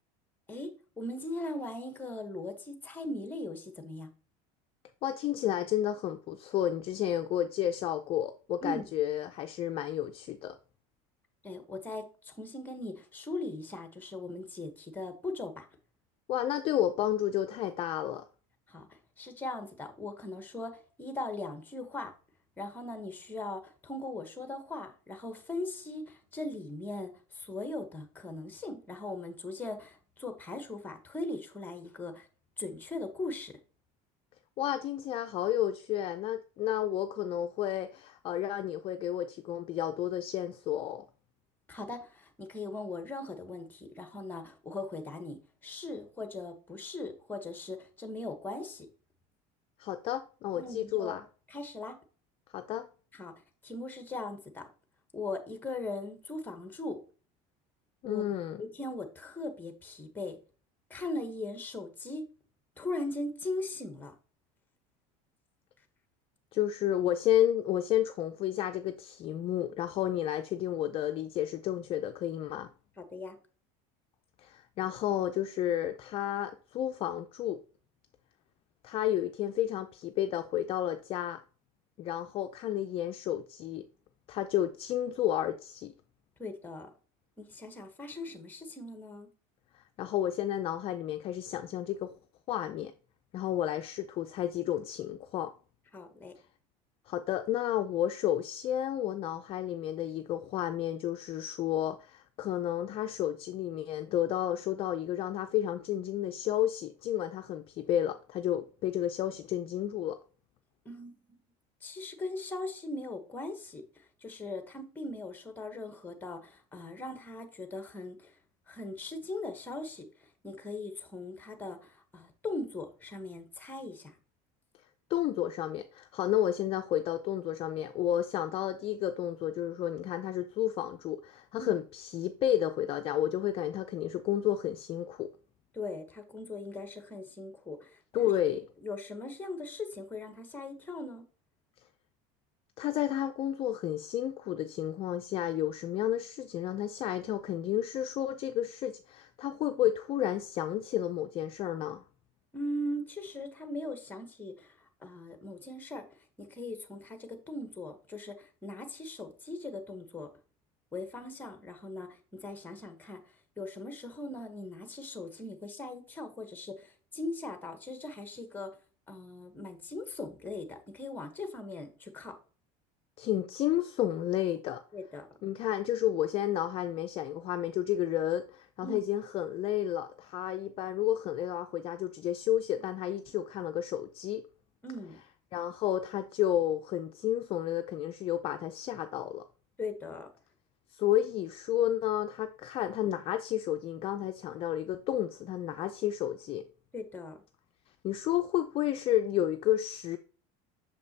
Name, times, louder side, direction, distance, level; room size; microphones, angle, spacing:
voice 1, 0.5-4.1 8.6-8.9 11.4-15.7 18.7-18.9 19.2-22.1 22.6-32.3 32.6-33.5 41.7-48.9 50.6-51.2 51.5-52.0 53.1-53.3 53.6-54.6 55.1-57.0 58.0-58.2 58.6-60.4 60.9-62.3 62.8-64.1 73.0-73.3 86.4-86.9 87.4-89.3 95.9-96.3 110.8-111.2 111.8-113.8 114.2-118.3 118.7-120.1 120.4-124.1 131.6-131.7 135.7-138.3 138.8-141.2 152.5-156.1 156.4-160.3 160.9-163.2 163.6-168.7 169.1-172.3 174.9-175.3 178.8-179.0 184.8-185.2 189.8-190.3 196.9-197.4, left 2 dB, 10° left, 1.0 m, -39 dB
voice 2, 5.0-10.6 16.3-18.2 34.6-41.0 49.8-51.2 52.5-52.9 58.0-58.6 66.5-72.7 74.4-77.6 78.8-81.4 82.0-83.8 84.3-85.9 89.7-92.1 92.5-92.9 93.3-95.5 97.1-110.2 125.1-135.3 138.1-138.7 142.8-152.0 173.2-174.8 175.4-184.4 185.5-189.4 190.9-196.7 198.0-200.2, left 12 dB, 35° left, 0.4 m, -31 dB
6.5 x 5.3 x 2.8 m
cardioid pair, 145°, 17 cm